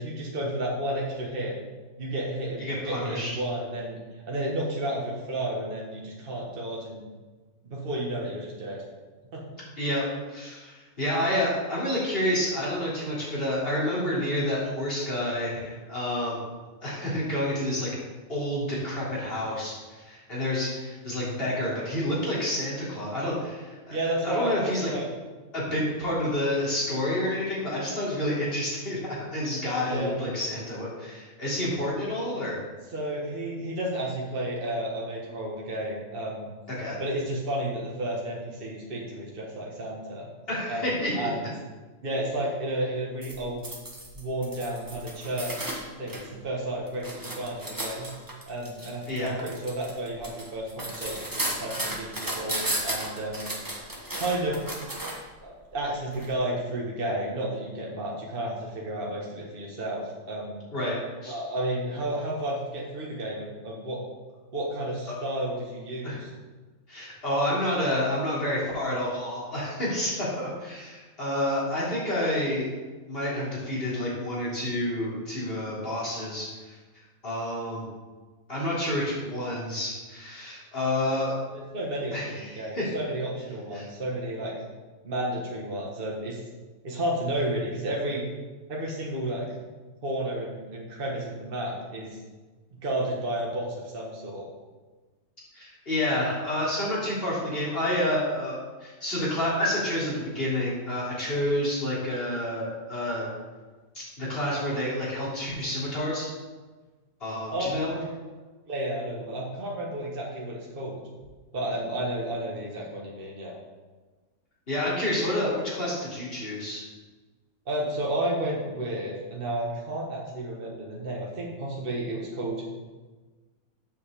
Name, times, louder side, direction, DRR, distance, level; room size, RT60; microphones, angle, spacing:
voice 1, 0.0-1.5 2.0-4.0 4.3-7.0 7.7-8.8 9.3-9.4 23.9-25.1 29.8-30.2 32.9-36.5 37.0-40.3 40.7-41.5 42.0-43.6 44.2-45.7 46.0-48.1 48.5-53.5 54.1-54.6 55.4-60.6 61.2-64.0 64.5-66.3 81.5-84.5 85.0-86.4 86.8-88.3 88.7-89.5 90.0-92.2 92.8-94.5 107.5-107.8 108.1-108.2 108.7-111.0 111.5-113.5 117.6-122.6, right 1 dB, 40° right, -3 dB, 1.6 m, -32 dB
voice 2, 2.6-3.3 9.8-16.4 16.8-17.9 18.3-24.9 25.5-32.6 36.8-37.0 40.5-41.3 49.1-49.3 60.7-61.3 66.0-66.2 66.9-72.7 73.1-76.8 77.2-77.9 78.5-81.3 82.1-82.9 83.7-83.9 95.5-103.3 103.9-106.3 107.2-108.0 114.7-116.8, left 1 dB, 40° left, -7 dB, 3.6 m, -29 dB
sound 1, 43.2-46.2 46.7-55.3 56.1-56.3, right 1 dB, 15° right, 1.3 m, -34 dB
7.6 x 5.4 x 6.7 m, 1.3 s
omnidirectional pair, 1.5 m